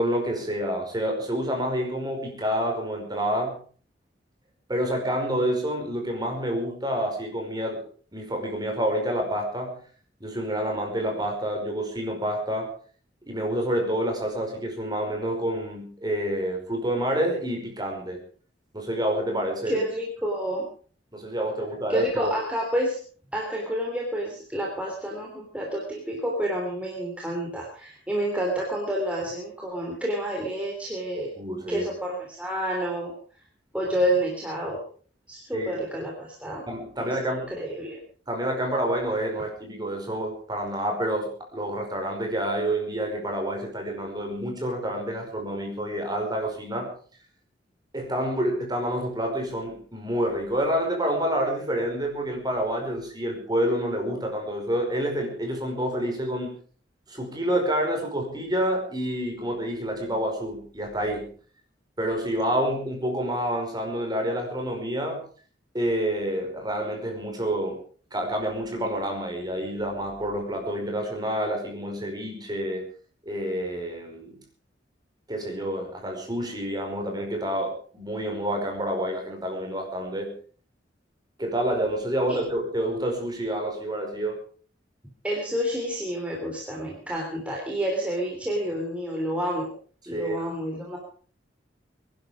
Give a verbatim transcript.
con lo que sea. Se, se usa más bien como picada, como entrada. Pero sacando eso, lo que más me gusta, así de comida, mi, fa- mi comida favorita es la pasta. Yo soy un gran amante de la pasta, yo cocino pasta y me gusta sobre todo las salsas así que son más o menos con eh, fruto de mar y picante. No sé qué a vos qué te Qué parece, rico, no sé si a vos te gusta qué rico. esto. Acá pues, acá en Colombia pues la pasta no es un plato típico, pero a mí me encanta. Y me encanta cuando la hacen con crema de leche, Uh, queso sí. parmesano, pollo desmechado. Súper rica Eh, la pasta, tam- también es acá, increíble. también acá en Paraguay no es, no es típico de eso para nada, pero los restaurantes que hay hoy en día, que Paraguay se está llenando de muchos restaurantes gastronómicos y de alta cocina, están, están dando sus platos y son muy ricos. Es realmente para un paladar diferente porque el paraguayo en sí, el pueblo no le gusta tanto eso. Él es fel- ellos son todos felices con su kilo de carne, su costilla y, como te dije, la chipa guazú y hasta ahí. Pero si va un, un poco más avanzando en el área de la astronomía, eh, realmente es mucho, ca- cambia mucho el panorama y ahí da más por los platos internacionales, así como el ceviche, eh, qué sé yo, hasta el sushi, digamos, también que está muy en moda acá en Paraguay, la gente está comiendo bastante. ¿Qué tal allá? No sé si a vos te, Y te- te gusta el sushi, algo así parecido. el sushi sí me gusta, me encanta. Y el ceviche, Dios mío, lo amo, Sí, lo amo, es lo más.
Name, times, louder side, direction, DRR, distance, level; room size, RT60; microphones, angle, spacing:
voice 1, 0.0-3.5 4.7-7.8 8.1-9.8 10.2-12.7 13.3-18.2 18.7-19.8 21.1-22.3 31.4-31.9 35.5-35.7 36.7-37.5 38.3-46.9 47.9-56.5 57.1-61.3 62.0-65.2 65.7-67.8 68.1-72.9 73.2-74.4 75.3-80.3 81.4-84.4 90.1-90.3, right 1 dB, 25° right, 2 dB, 5.1 m, -28 dB
voice 2, 19.6-20.7 21.9-23.0 23.3-31.3 31.7-33.1 33.7-34.8 35.3-36.6 37.0-38.0 85.2-89.7 90.1-91.0, equal, 5° right, -2 dB, 3.3 m, -29 dB
23.0 x 11.0 x 5.0 m, 0.43 s
head